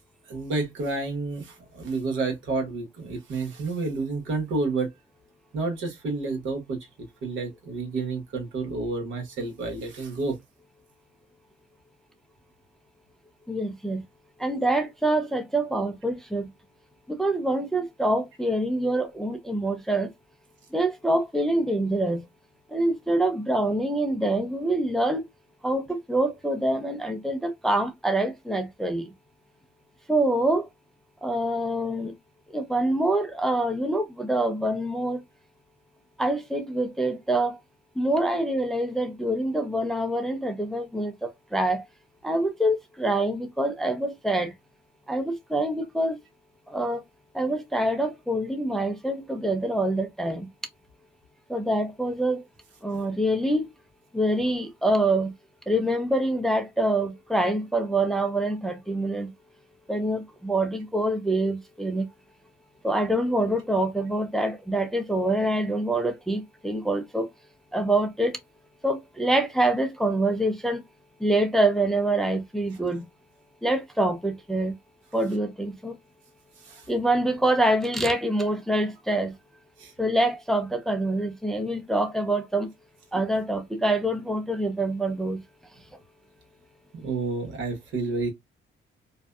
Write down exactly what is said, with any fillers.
and by crying because I thought we it meant you know we're losing control, but not just feel like the opposite. It feel like regaining control over myself by letting go. Yes, yes. And that's uh, such a powerful shift because once you stop fearing your own emotions, they stop feeling dangerous. And instead of drowning in them, we will learn how to float through them and until the calm arrives naturally. So, um, one more, uh, you know, the one more I sit with it, the more I realize that during the one hour and thirty-five minutes of cry, I was just crying because I was sad. I was crying because uh, I was tired of holding myself together all the time. So that was a uh, really very uh, remembering that uh, crying for one hour and thirty minutes when your body goes waves feeling. So I don't want to talk about that. That is over, and I don't want to think think also about it. So let's have this conversation later whenever I feel good. Let's stop it here. What do you think so? Even because I will get emotional stress. So let's stop the conversation. I will talk about some other topic. I don't want to remember those. Oh, I feel very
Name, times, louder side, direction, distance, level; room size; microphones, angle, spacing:
voice 1, 0.3-4.9 5.5-6.9 7.2-10.4 76.6-76.9 79.8-79.9 86.9-88.3, right 3 dB, 75° right, 1.0 m, -30 dB
voice 2, 13.5-14.0 14.4-16.5 17.1-20.1 20.7-22.3 22.7-25.3 25.6-29.1 30.1-30.7 31.2-32.2 32.5-35.2 36.2-37.6 38.0-41.9 42.2-44.5 45.1-46.2 46.7-47.0 47.3-50.5 51.5-52.4 52.8-53.7 54.1-55.3 55.7-59.3 59.9-62.1 62.8-67.3 67.7-68.4 68.8-70.8 71.2-73.1 73.6-74.7 75.1-76.0 76.9-79.3 80.0-82.7 83.1-85.4, right 1 dB, ahead, 0.4 m, -25 dB
2.6 x 2.1 x 2.2 m
cardioid pair, 90°, 20 cm